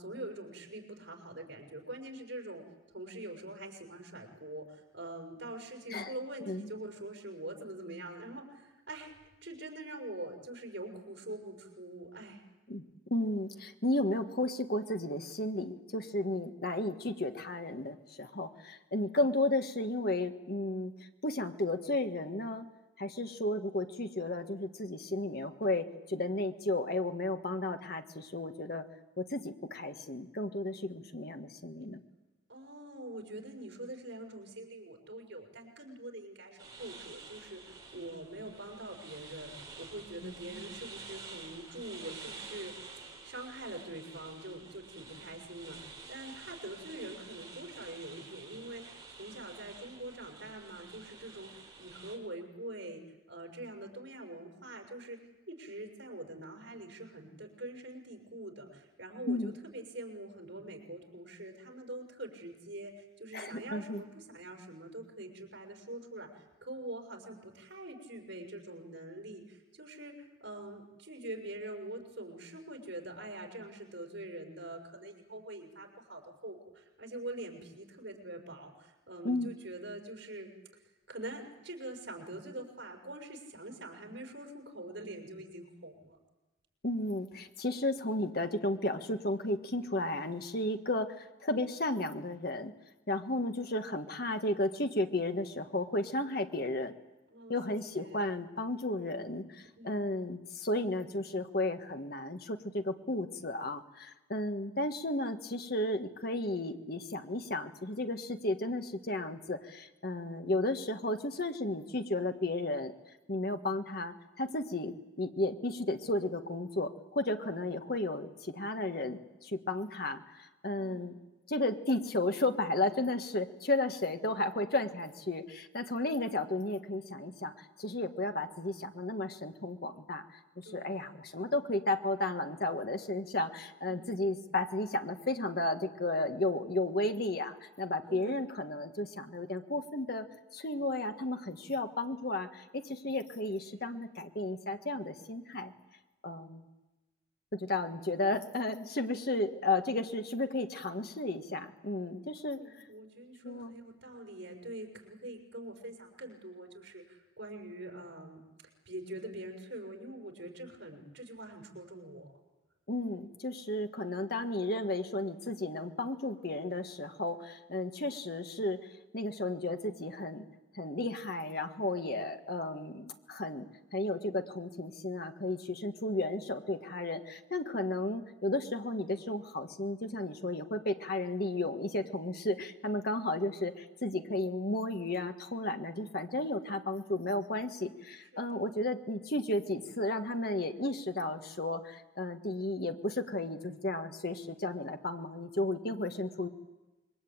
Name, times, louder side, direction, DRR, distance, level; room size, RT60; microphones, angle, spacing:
voice 1, 0.0-2.6 2.9-12.4 32.5-42.7 43.2-53.0 53.3-55.2 55.5-80.5 81.1-86.2 97.3-97.6 97.9-98.4 99.8-100.1 120.7-121.2 126.0-126.3 130.6-131.2 133.8-134.2 138.0-138.5 143.5-143.9 152.4-158.4 158.9-162.3 177.6-177.8 188.2-188.8, right 1 dB, 75° right, 1 dB, 6.1 m, -44 dB
voice 2, 13.1-20.9 21.2-22.6 23.0-28.8 29.2-32.0 40.2-40.3 59.3-59.5 63.3-64.0 79.2-79.5 86.8-92.7 93.1-96.9 97.5-112.9 113.3-121.2 121.5-127.5 127.8-140.3 140.5-145.7 146.2-146.7 147.5-152.6 153.4-153.7 162.9-168.8 169.1-170.4 170.7-173.7 173.9-196.5, left 2 dB, 55° left, 7 dB, 1.6 m, -33 dB
sound 1, 36.6-52.2, right 4 dB, 20° right, 5.0 m, -50 dB
26.0 x 23.0 x 8.9 m, 1.1 s
head